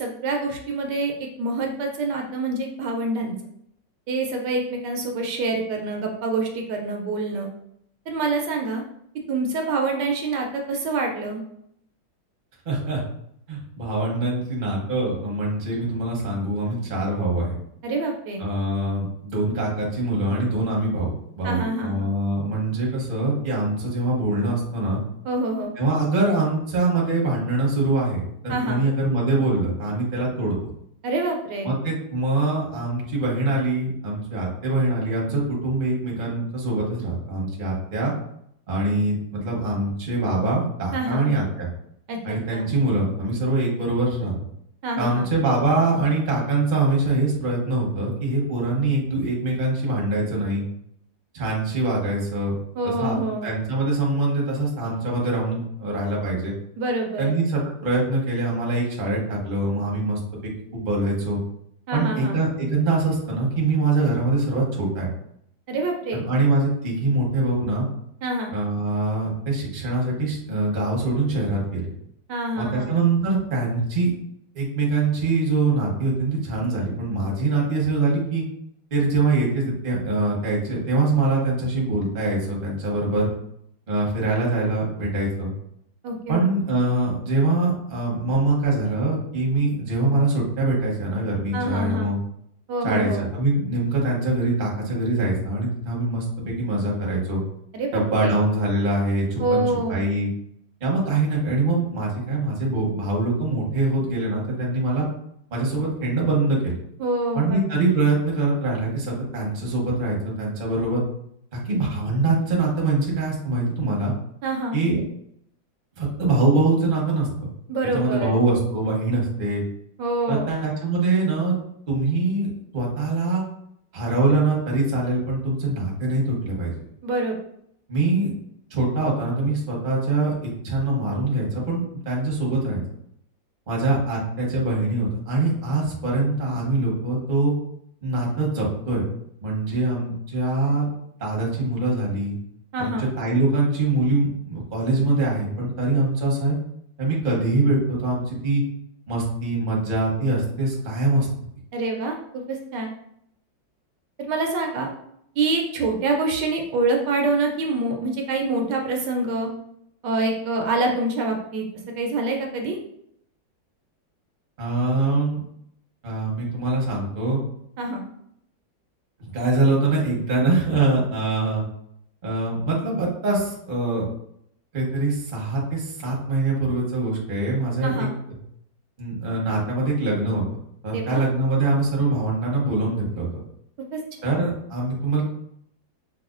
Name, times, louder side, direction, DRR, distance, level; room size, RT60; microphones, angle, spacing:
voice 1, 0.0-3.3 4.1-7.5 8.1-8.8 9.3-11.4 17.8-18.4 21.4-22.1 25.3-25.7 28.5-28.8 31.0-31.7 40.9-41.3 42.1-42.7 44.8-45.2 52.8-53.5 56.8-57.3 61.9-62.4 65.7-66.2 68.2-68.5 72.3-72.9 86.0-86.4 91.5-92.1 92.7-93.2 97.7-98.3 99.4-99.9 107.0-107.6 114.4-114.8 117.7-118.3 120.0-120.5 127.0-127.4 142.7-143.1 151.7-152.9 154.2-154.9 155.4-159.5 160.0-161.7 162.0-162.8 167.8-168.0 177.8-178.1 180.9-181.2 183.9-184.0, right 2 dB, 75° right, 2 dB, 1.1 m, -26 dB
voice 2, 12.6-13.0 13.5-17.6 18.4-25.0 25.8-30.5 31.6-38.1 38.7-41.7 42.2-44.3 45.0-50.6 51.3-52.6 52.8-53.2 53.4-56.5 57.2-61.4 61.9-65.1 66.1-67.9 68.5-71.9 72.5-74.1 74.5-78.4 78.9-83.3 83.9-85.5 86.3-92.2 92.8-97.4 97.9-100.3 100.8-105.1 105.5-106.8 107.3-111.0 111.5-114.1 114.7-115.0 116.0-117.5 117.9-119.6 120.3-121.5 121.9-122.5 122.7-123.4 123.9-126.7 127.9-128.3 128.7-132.8 133.7-137.5 138.0-139.0 139.4-140.9 141.2-142.4 142.8-146.6 147.0-148.6 149.1-151.3 164.6-165.4 166.0-167.4 169.2-171.6 172.2-174.0 174.7-178.1 179.0-180.4 180.8-183.3 184.2-185.2, right 2 dB, 40° right, -3 dB, 0.7 m, -23 dB
4.8 x 2.2 x 2.4 m, 0.71 s
omnidirectional pair, 2.1 m